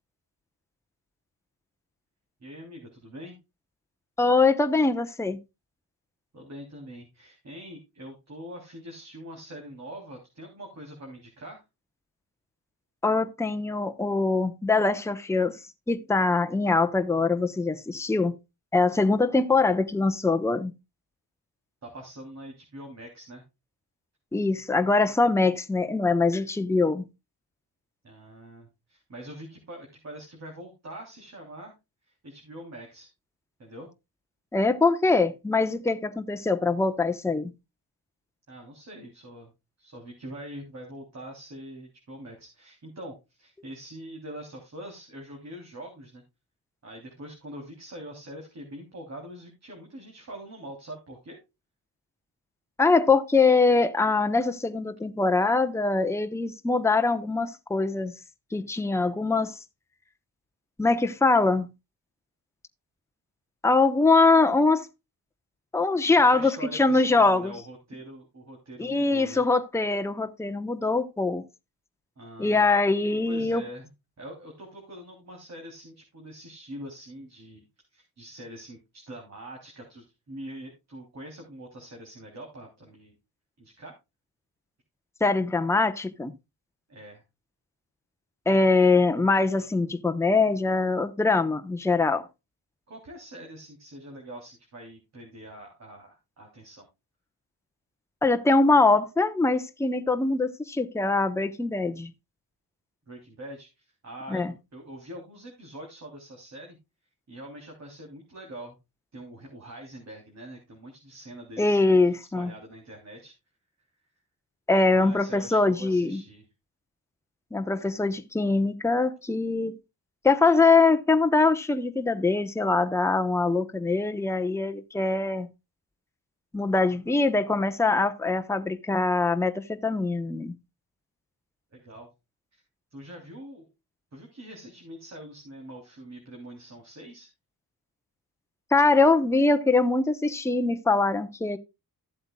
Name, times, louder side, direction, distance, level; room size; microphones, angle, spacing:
voice 1, 2.4-3.4 6.3-11.6 19.5-19.6 21.8-23.4 28.0-31.7 32.0-33.1 33.6-33.9 38.5-39.5 39.8-46.2 46.8-51.4 66.1-69.5 72.2-72.7 73.2-73.9 74.2-77.6 77.9-83.2 83.6-83.9 86.9-87.2 92.9-96.9 103.1-106.8 107.3-108.7 109.1-111.9 112.3-113.3 114.9-116.5 131.7-132.1 132.5-132.6 132.9-133.7 134.1-137.3, right 1 dB, 45° right, 3.2 m, -44 dB
voice 2, 4.2-5.4 13.0-15.6 15.9-18.3 18.7-20.7 24.3-27.0 34.5-37.5 52.8-58.1 58.5-59.6 60.8-61.7 63.6-64.9 65.7-67.5 68.8-71.4 72.4-73.6 85.2-86.3 88.5-92.3 98.2-102.1 104.3-104.5 111.6-112.5 114.7-116.2 117.5-119.7 120.2-125.5 126.5-130.5 138.7-141.6, left 3 dB, 5° left, 0.8 m, -23 dB
14.5 x 7.9 x 2.3 m
cardioid pair, 105°, 38 cm